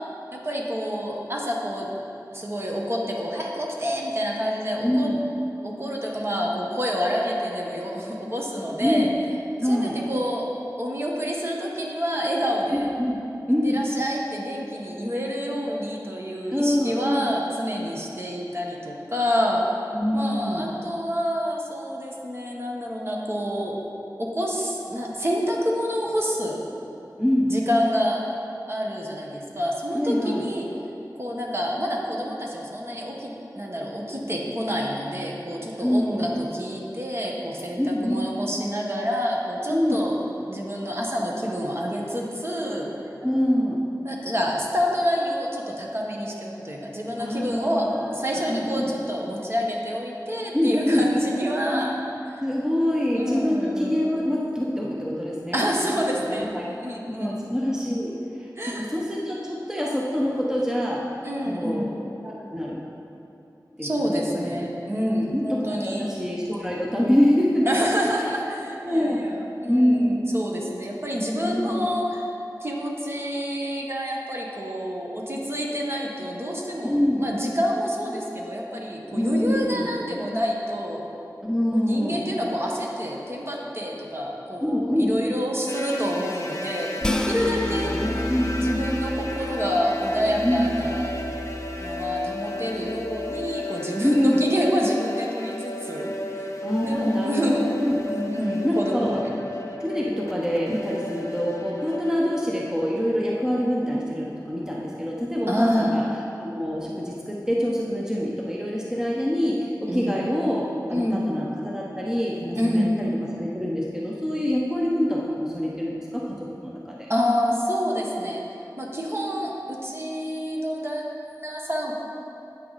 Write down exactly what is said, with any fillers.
あ、やっぱりこう、朝こう、すごい怒ってこう「早く起きて！」みたいな感じで、おこうん。怒るというか、まあ、こう声を荒げてでも、よ起こすので、うん。せめてこう、お見送りする時には笑顔でうんうん。う「いってらっん。しゃい」って元気に言えるようにという意識うんうん。は常にしていたりとか、うーまあ、あん。とは、そうですね、なんだろうな、こう、起こすな洗濯物を干すうん。時間があるじゃないですか。そのはいはい。時に、こうなんか、まだ子供たちもそんなに起きなんだろう、起きてこないので、こうちょっとうん音楽聴うん。いて、こう洗濯うんうん。物干しながら、こうちょっうん。と自分の朝の気分を上げつつうーん。なんか、スタートラインをちょっと高めにしておくというか、自分の気分をああ、最初にこうちょっと持ち上げておいてっていううんうん。感じにはすごい、う自分の機ん。嫌をまず取っておくってことですね。あ、そうですね。朝から。うんうん。ああ、素晴らしい。そっか、そうするとちょっとやそっとのことじゃ、うんうこん。う、辛くなるっていうそうで感じですね。すね。ううん、ん、ほんとほんとに。私、将来のために。いやいや、ううん、ん。そうですね。やっぱり自分うん。の気持ちがやっぱりこう、落ち着いてないと、どうしても、うん。ま、時間もそうですけど、やっぱりこう余裕がうん。なんでもないと、うこう人間っていうのはこう焦って、テンパってとか、うんこう色うん。々すると思うので、できるだけうーん。自分の心が穏やかうん。なまま保てるように、こう自分の機嫌は自分で取りつつ、ああ、でもなるほど。うん、なん子供か、テレビとかで見たりすると、こうパートナー同士でこう色々役割分担してるのとか見たんですけど、例えばお母さんが、ああの、食事作って朝食の準備とか色々してる間に、お着替えうん。を、あの、パートうん。ナーの方だったり、旦那うさんがやったりとん。かされてるんですけど、そういう役割分担とかもされてるんですか？家族の中で。ああ、そうですね。ま、基本、うちの旦那さん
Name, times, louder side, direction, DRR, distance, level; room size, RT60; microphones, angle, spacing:
voice 1, 0.3-1.9 2.3-5.1 5.6-9.1 9.7-10.5 10.8-12.9 13.6-19.6 20.1-23.7 24.2-26.6 27.5-28.2 28.7-30.7 31.2-40.2 40.4-42.9 44.0-51.9 52.3-52.4 53.1-54.1 55.5-57.4 58.6-58.9 61.2-61.9 63.8-66.1 67.6-72.2 72.6-81.0 81.7-88.3 88.6-91.1 91.8-96.5 96.8-97.8 98.0-99.3 105.5-106.0 109.9-110.2 110.9-111.2 112.5-112.9 117.1-118.4 118.8-121.9, equal, 35° right, -2 dB, 1.5 m, -28 dB
voice 2, 4.8-5.2 8.8-9.1 9.6-9.9 13.0-13.2 13.5-13.8 16.5-17.3 19.9-20.6 27.2-27.5 29.9-30.4 35.8-36.3 37.8-38.2 39.7-40.0 43.2-43.8 47.2-48.1 48.3-48.9 50.5-51.0 51.7-51.8 52.4-55.6 56.3-56.6 57.2-61.0 61.4-61.9 62.2-62.8 63.8-64.6 65.2-67.7 68.8-69.2 69.7-70.1 71.4-71.8 76.8-77.3 79.1-79.9 81.4-82.2 84.6-85.1 87.5-88.9 90.4-90.7 94.0-94.4 96.6-98.0 98.6-99.2 99.8-106.0 106.4-113.1 113.4-116.4 116.6-117.1, equal, 10° right, -4 dB, 1.0 m, -25 dB
sound 1, 85.7-102.8, left 2 dB, 45° left, 0.9 m, -35 dB
sound 2, 87.0-93.5, left 1 dB, 10° left, 0.3 m, -31 dB
9.5 x 8.8 x 4.2 m, 2.9 s
wide cardioid pair, 65°, 7 cm